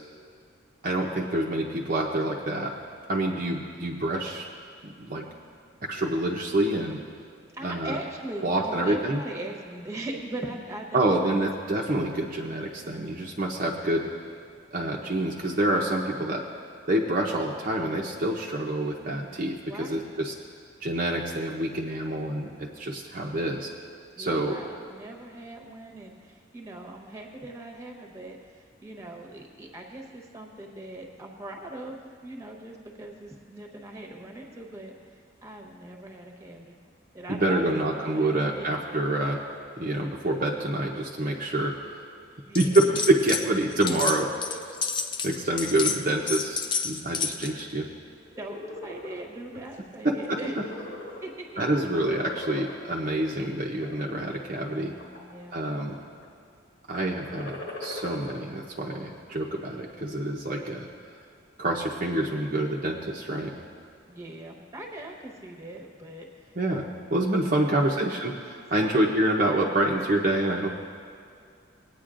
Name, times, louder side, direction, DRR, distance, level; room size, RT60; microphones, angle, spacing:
voice 1, 0.8-2.7 3.1-4.5 4.8-5.3 5.8-7.0 7.6-8.0 8.4-9.2 10.9-14.1 14.7-16.4 16.9-20.3 20.8-23.7 24.2-24.6 37.3-39.4 39.8-42.0 42.5-44.3 45.2-47.9 50.0-50.4 51.6-54.9 55.5-56.0 56.9-60.9 61.6-63.5 66.6-66.9 67.1-70.7, right 1 dB, 45° right, -2 dB, 0.7 m, -27 dB
voice 2, 7.6-11.5 19.6-20.0 24.1-34.9 35.4-36.7 37.1-38.8 42.5-43.0 43.9-44.0 44.5-44.6 46.7-46.8 48.4-50.6 51.2-51.4 55.1-55.8 64.0-66.6 67.3-68.0 68.8-69.2, right 1 dB, 15° right, 1 dB, 1.1 m, -40 dB
sound 1, 42.5-43.5 43.7-47.6, left 5 dB, 25° left, 0.4 m, -30 dB
sound 2, 48.3-49.2 49.7-49.9 50.2-51.5 51.9-53.0 53.6-54.1 54.7-55.4 55.7-56.2 57.1-58.4, left 2 dB, 75° left, 1.6 m, -40 dB
20.5 x 9.1 x 2.5 m, 2.3 s
head